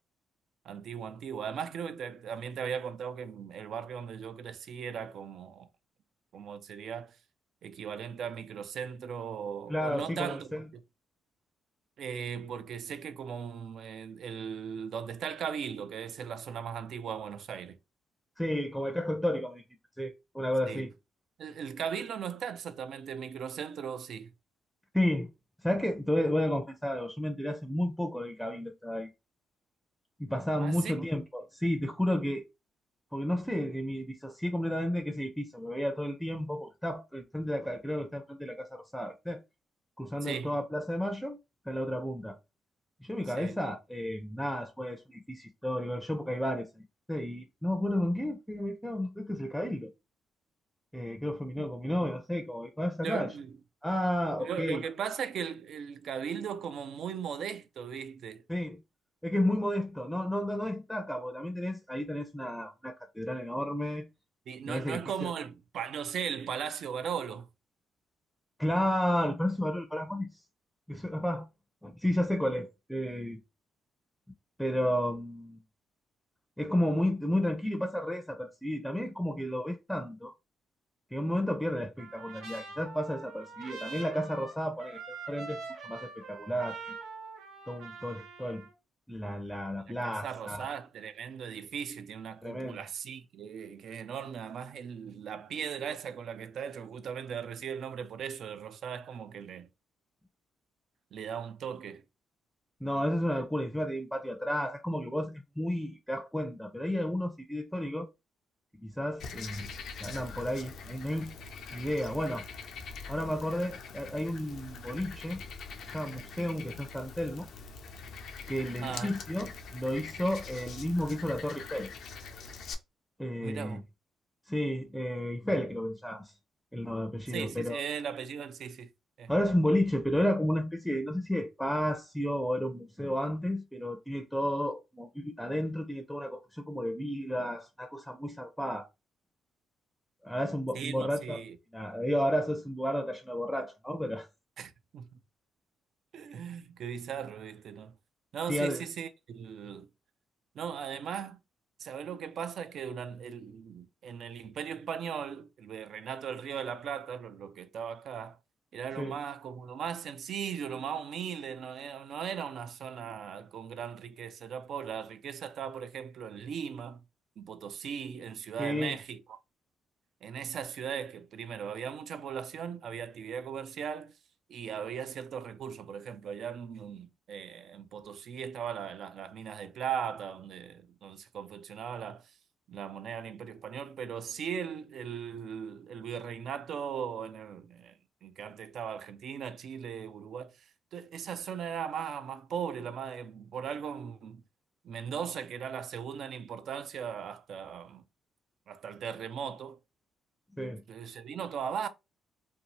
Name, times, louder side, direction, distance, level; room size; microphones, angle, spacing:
voice 1, 0.6-5.7 6.3-7.2 7.6-10.5 12.0-17.8 20.7-20.9 21.4-24.3 30.6-31.1 40.2-40.6 43.4-43.6 51.6-51.7 53.0-53.5 54.4-58.4 64.5-67.5 89.8-99.7 101.1-102.0 118.8-119.1 123.4-123.8 127.3-128.9 129.2-129.3 140.7-141.6 144.6-145.1 146.1-148.0 148.3-149.9 150.5-151.4 151.8-158.4 158.7-167.0 167.4-169.4 170.2-174.1 174.5-182.3 182.7-190.6 190.9-194.4 194.8-198.0 198.7-199.8 200.9-201.9, right 7 dB, 70° right, 0.4 m, -38 dB
voice 2, 9.7-10.7 18.4-19.6 20.0-20.9 24.9-25.3 25.6-29.1 30.2-32.4 33.1-39.4 40.0-41.4 41.7-42.4 43.0-49.9 50.9-53.3 53.8-54.8 58.5-58.8 59.2-64.1 64.7-65.3 68.6-70.3 70.9-71.4 71.8-73.4 74.6-75.6 76.6-80.3 81.1-85.0 85.3-85.6 85.8-87.0 87.7-88.7 89.1-90.7 92.4-92.8 102.8-108.1 108.8-109.7 110.0-111.3 111.7-112.4 113.1-115.4 115.9-117.5 118.5-121.9 123.2-123.8 124.5-126.3 126.7-127.8 129.3-138.9 140.2-141.4 141.7-144.3 148.5-148.8 159.0-159.1 168.6-169.0 200.5-200.8, equal, 5° left, 0.5 m, -32 dB
Trumpet, 82.0-88.7, right 4 dB, 90° right, 0.9 m, -44 dB
Frog, 109.2-122.7, left 5 dB, 75° left, 0.5 m, -44 dB
2.7 x 2.2 x 2.9 m
supercardioid pair, 60°, 0 cm